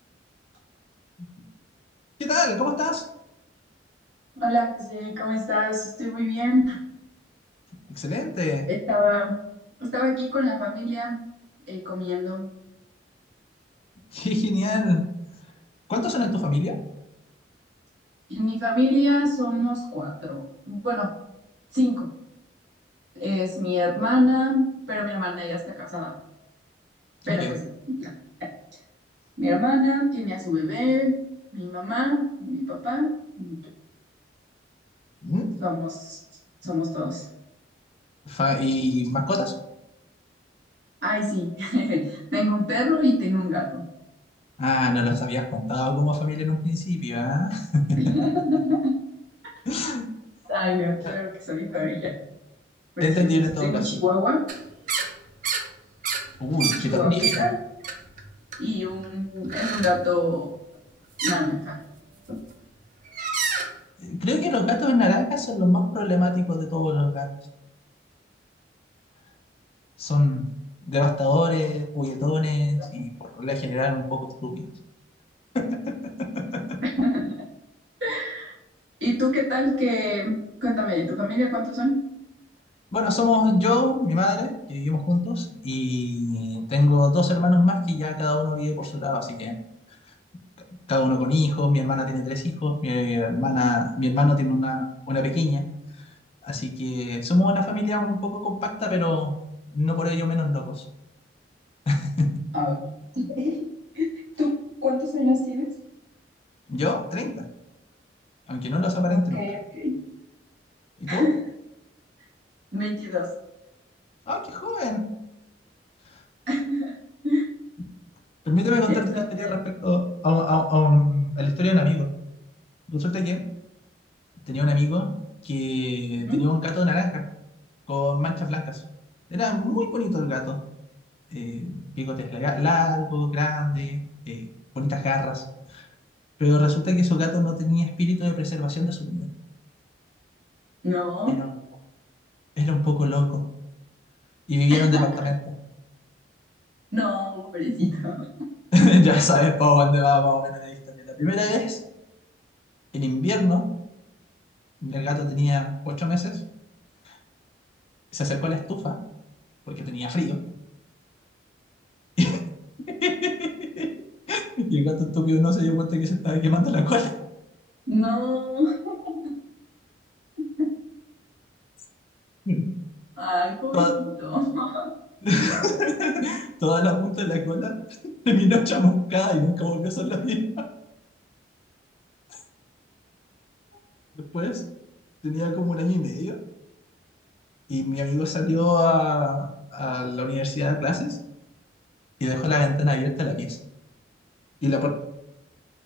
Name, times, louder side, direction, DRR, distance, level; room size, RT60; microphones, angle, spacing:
voice 1, 2.2-3.0 7.9-8.7 14.1-15.0 15.9-16.8 27.3-27.6 35.2-35.5 38.3-39.5 44.6-48.0 49.7-50.1 51.0-51.1 53.0-53.9 56.4-57.5 64.0-67.3 70.0-70.4 70.9-74.7 75.5-76.8 82.9-89.5 90.9-95.6 96.4-99.3 99.7-100.7 101.9-102.4 103.2-103.3 106.7-107.4 108.5-109.4 111.0-111.2 114.3-115.0 118.5-122.1 122.9-123.4 124.5-125.1 125.4-127.2 127.9-128.8 129.3-130.6 131.3-134.5 134.8-135.4 135.7-135.8 136.4-139.3 141.3-141.5 142.6-143.4 144.5-145.4 148.7-151.8 152.9-153.6 154.8-156.4 157.1-157.2 158.1-159.0 159.7-160.4 162.2-162.4 163.0-163.9 164.3-167.1 172.5-172.7 173.7-173.9 175.2-177.7 178.3-180.6 184.2-184.6 185.2-186.4 187.7-191.2 192.2-193.6 194.6-194.9, left 2 dB, 35° left, 4 dB, 0.3 m, -23 dB
voice 2, 4.4-6.8 8.7-9.4 9.8-11.2 11.7-12.5 18.3-21.1 21.7-22.1 23.1-26.1 27.3-27.6 27.9-28.1 29.4-31.2 31.5-33.1 33.4-33.6 35.6-36.2 36.6-37.2 41.0-43.8 48.0-49.0 50.5-52.1 53.0-54.4 56.6-57.6 58.6-60.5 61.2-61.8 62.3-62.4 77.0-77.3 78.0-78.5 79.0-80.3 80.6-81.9 102.5-102.8 103.1-103.6 103.9-104.0 104.4-104.5 104.8-105.7 109.1-110.0 111.1-111.4 112.7-113.3 116.5-116.9 117.2-117.4 118.9-119.5 126.2-126.4 140.8-141.3 144.7-145.3 146.9-148.2 167.9-169.4 173.2-173.9 174.2-174.9, left 1 dB, 75° right, -6 dB, 1.3 m, -25 dB
sound 1, 54.5-54.6 54.9-55.1 55.4-55.7 56.0-57.4 57.8-58.2 58.5-59.0 59.4-60.0 61.2-61.4 62.3-62.5 63.1-63.7, right 6 dB, 45° right, 0.4 m, -27 dB
3.8 x 2.7 x 2.3 m, 0.86 s
head